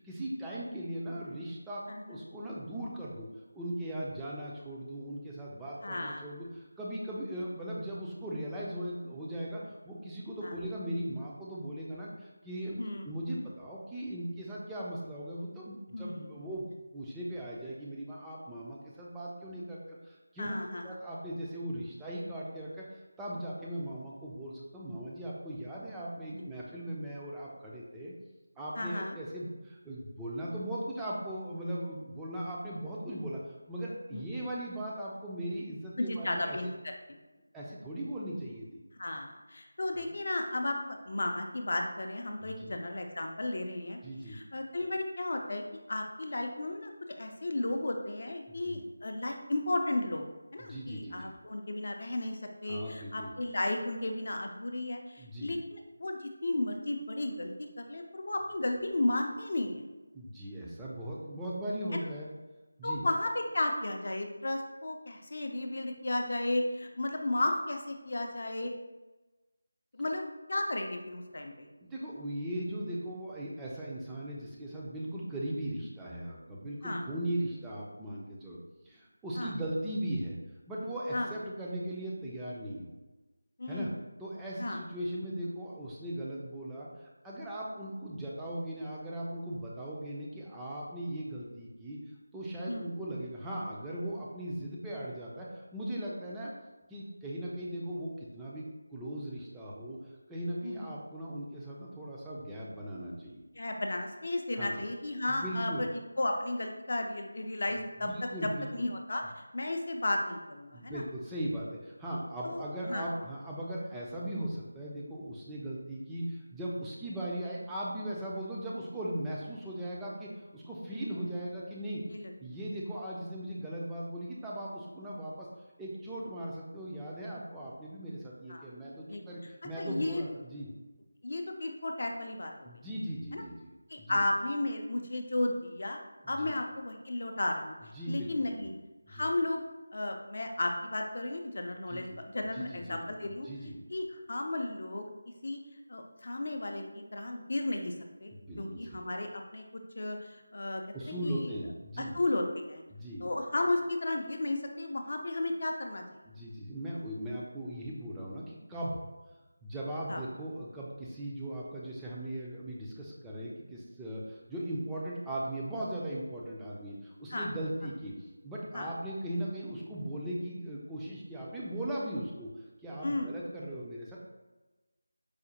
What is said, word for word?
किसी टाइम के लिए ना रिश्ता हाँ, उसको ना दूर कर दूँ, उनके यहाँ जाना छोड़ दूँ, उनके साथ बात करना हाँ, छोड़ दूँ। कभी-कभी अ, मतलब जब उसको रियलाइज़ होए हो जाएगा, वो किसी को तो हाँ, बोलेगा, मेरी माँ को तो बोलेगा ना कि हुँ, मुझे बताओ कि इनके साथ क्या मसला हो गया? वो तो जब हुँ, वो पूछने पे आ जाएगी मेरी माँ, आप मामा के साथ बात क्यों नहीं करते हो? क्यों हाँ, उनके साथ हाँ, आपने जैसे वो रिश्ता ही काट के रखा है, तब जाके मैं मामा को बोल सकता हूँ, मामा जी आपको याद है आप एक महफ़िल में मैं और आप खड़े थे, हाँ, आपने हाँ, ऐसे बोलना तो बहुत कुछ आपको मतलब बोलना आपने बहुत कुछ बोला, मगर हुँ, ये वाली बात आपको मेरी इज़्ज़त के मुझे बारे में ज़्यादा ऐसे प्लीज़ करती। ऐसे थोड़ी बोलनी चाहिए थी। हाँ, तो देखिए ना अब आप मामा की बात कर रहे हैं, हम तो एक जी, जनरल एग्ज़ाम्पल ले रहे हैं। जी, जी, अ, कई बारी क्या होता है कि आपकी लाइफ़ में ना कुछ ऐसे लोग होते हैं कि जी। अ, लाइक इम्पोर्टेंट लोग, है ना? जी, जी, कि जी, जी। आप उनके बिना रह नहीं सकते, हाँ, बिल्कुल। आपकी लाइफ़ उनके बिना अधूरी है। जी, लेकिन वो जितनी मर्ज़ी बड़ी गलती कर ले, पर वो अपनी गलती मानते नहीं हैं, जी, ऐसा बहुत बहुत बारी है ना? होता है। तो जी। वहाँ पे क्या किया जाए? ट्रस्ट को कैसे रीबिल्ड किया जाए? मतलब माफ़ कैसे किया जाए? मतलब क्या करेंगे फिर उस टाइम पे? देखो, ये जो देखो ए ऐसा इंसान है जिसके साथ बिल्कुल करीबी रिश्ता है आपका, बिल्कुल हाँ, खूनी रिश्ता आप मान के चलो। उसकी हाँ, गलती भी है, बट वो हाँ, एक्सेप्ट करने के लिए तैयार नहीं है। है ना? हुँ, तो ऐसी हाँ, सिचुएशन में देखो उसने गलत बोला, अगर आप उनको जताओगे ना, अगर आप उनको बताओगे ना कि आपने ये गलती की, तो शायद हुँ, उनको लगेगा हाँ, अगर वो अपनी ज़िद पे अड़ जाता है, मुझे लगता है ना कि कहीं न कहीं देखो वो कितना भी क्लोज़ रिश्ता हो, कहीं न कहीं हुँ। आपको ना उनके साथ ना थोड़ा-सा गैप बनाना चाहिए। गैप बनाना, स्पेस देना हाँ, चाहिए कि हाँ, अब बिल्कुल, इनको अपनी गलती का रिय रियलाइज़ तब तक बिल्कुल, जब तक बिल्कुल। नहीं होता, मैं इससे बात नहीं करूँगा, है ना? बिल्कुल, सही बात है। हाँ, अब तो अगर हाँ, आप हाँ, अब अगर ऐसा भी हो सकता है देखो उसने गलती की, जब उसकी बारी आए आप भी वैसा बोल दो जब उसको महसूस हो जाएगा कि उसको फ़ील हो हुँ, जाएगा कि नहीं, फ़ील ये देखो आज इसने मुझे गलत बात बोली कि तब आप उसको ना वापस एक चोट मार सकते हो, याद है आपको आपने भी मेरे साथ ये किया, हाँ, मैं तो चुप बिल्कुल। कर मैं अच्छा तो बोल ये रहा था। जी। ये तो टिट फॉर टैट वाली बात हो गई, जी, जी, जी, है ना? जी, जी। कि जी, आपने मेर मुझे जो दिया, अब मैं जी, आपको वही लौटा रहा हूँ। जी, लेकिन बिल्कुल। नहीं, जी, हम लोग अ, मैं आपकी बात कर रही हूँ, जनरल जी, नॉलेज जी। ब जी, जनरल जी, जी, जी। एग्ज़ाम्पल दे रही हूँ जी, जी। कि हम लोग किसी अ, सामने वाले की तरह गिर नहीं सकते, बिल्कुल क्योंकि सही। हमारे अपने कुछ अ, कहते हैं ना उसूल कि होते हैं। जी, असूल होते हैं, जी। तो हम उसकी तरह गिर नहीं सकते, वहाँ पे हमें क्या करना चाहिए? जी, जी, जी। मैं अ, मैं आपको यही बोल रहा हूँ ना कि कब? जब आप तब देखो अ, कब किसी जो आपका जैसे हमने ये अभी डिस्कस कर रहे हैं कि किस अ, जो इम्पोर्टेंट आदमी है, बहुत ज़्यादा इम्पोर्टेंट आदमी है, उसने हाँ, गलती हाँ, की, बट हाँ। आपने कहीं न कहीं उसको बोलने की अ, कोशिश की, आपने बोला भी उसको कि आप हुँ। गलत कर रहे हो मेरे साथ।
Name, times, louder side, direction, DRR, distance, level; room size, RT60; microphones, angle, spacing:
voice 1, 0.0-3.3 3.5-12.8 13.0-16.7 16.9-20.6 20.8-28.1 28.6-36.6 37.5-38.7 39.9-40.1 42.4-42.7 44.0-44.4 48.5-48.8 50.6-51.3 52.7-53.3 55.2-55.5 60.1-62.3 62.8-63.1 71.8-78.6 78.8-80.4 80.7-82.9 83.7-83.9 84.2-86.9 87.2-92.0 92.3-96.5 96.9-98.7 98.9-100.0 100.3-103.4 104.6-104.8 105.3-105.9 108.0-108.7 110.7-122.0 122.4-125.5 125.8-130.7 132.6-134.2 136.2-136.5 137.9-138.3 139.1-139.3 141.9-142.2 142.5-143.7 148.3-148.8 150.9-152.2 152.9-153.2 156.3-159.0 159.6-168.1 168.4-172.5 172.8-174.2, right 1 dB, 5° right, -5 dB, 0.4 m, -38 dB
voice 2, 5.8-6.2 10.4-10.5 12.8-13.0 15.9-16.2 20.4-21.0 26.3-26.5 28.8-29.2 34.1-34.2 36.0-36.9 39.0-44.0 44.3-46.9 47.2-50.2 50.5-59.8 61.9-62.0 62.8-68.7 69.9-71.7 76.8-77.0 79.4-79.5 81.1-81.3 83.6-83.9 84.6-84.8 92.7-92.9 100.6-100.9 103.6-105.9 106.2-108.1 108.4-109.2 109.5-111.0 112.4-113.1 120.9-121.3 122.1-122.3 128.5-128.6 129.1-129.2 129.8-130.2 131.2-132.7 133.3-133.4 133.9-136.0 136.3-137.7 138.1-138.7 139.1-139.6 139.9-143.5 143.9-145.1 145.4-145.6 145.9-147.9 148.2-149.6 150.0-151.5 152.1-152.8 153.2-156.0 160.1-160.2 167.3-167.5 168.7-168.9 173.0-173.3, left 2 dB, 55° left, 3 dB, 0.4 m, -34 dB
4.8 x 2.1 x 2.8 m, 1.1 s
figure-of-eight pair, 170°, 0 cm